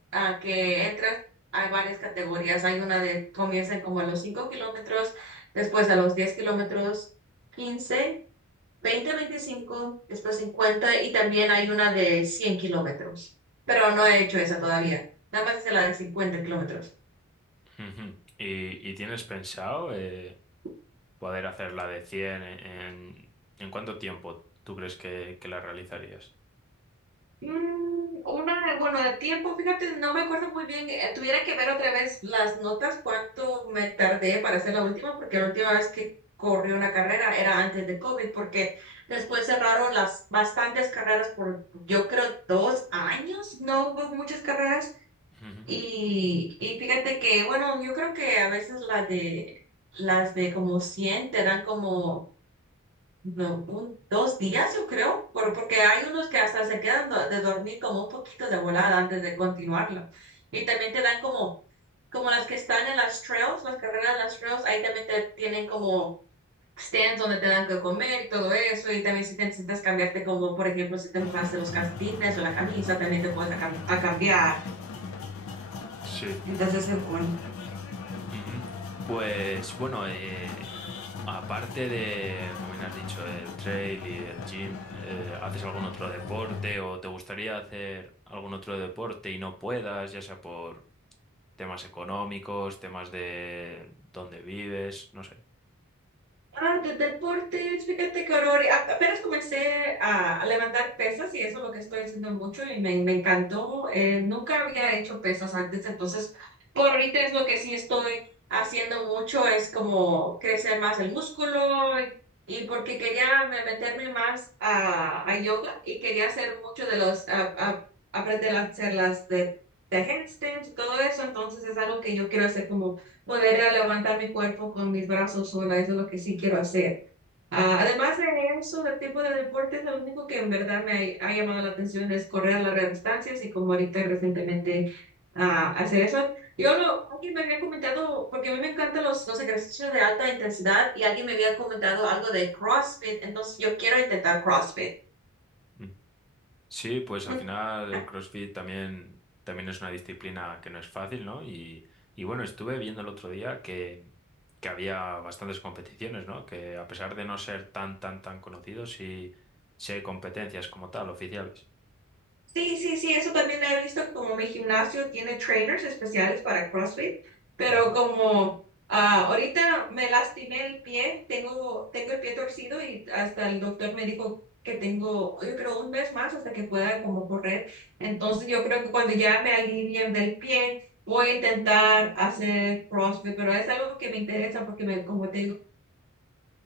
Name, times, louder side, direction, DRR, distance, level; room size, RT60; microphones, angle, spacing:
voice 1, 0.1-1.2 1.5-7.0 7.6-8.1 8.8-13.3 13.7-15.0 15.3-16.9 27.4-36.0 36.4-41.6 41.9-44.9 45.7-49.4 49.9-52.2 53.4-61.5 62.1-66.1 66.8-74.5 76.5-77.3 96.5-106.5 106.7-108.2 108.5-112.1 112.5-117.7 118.1-119.5 119.9-122.9 123.3-126.9 127.5-135.0 135.4-136.3 136.6-137.0 137.2-144.9 147.3-147.4 162.5-167.1 167.6-168.5 168.9-174.3 174.6-180.7 181.1-185.5, right 1 dB, 55° right, -2 dB, 0.6 m, -26 dB
voice 2, 17.7-18.1 18.4-20.3 21.2-23.3 23.6-24.4 24.7-26.3 45.3-45.7 76.0-76.4 78.3-78.6 79.1-80.7 81.3-90.8 91.6-95.3 145.8-145.9 146.7-149.2 149.5-151.8 152.2-154.1 154.6-159.3 159.8-161.5, equal, ahead, 2 dB, 0.3 m, -36 dB
sound 1, 71.2-86.7, left 4 dB, 75° left, 0.3 m, -38 dB
2.4 x 2.1 x 2.7 m, 0.39 s
head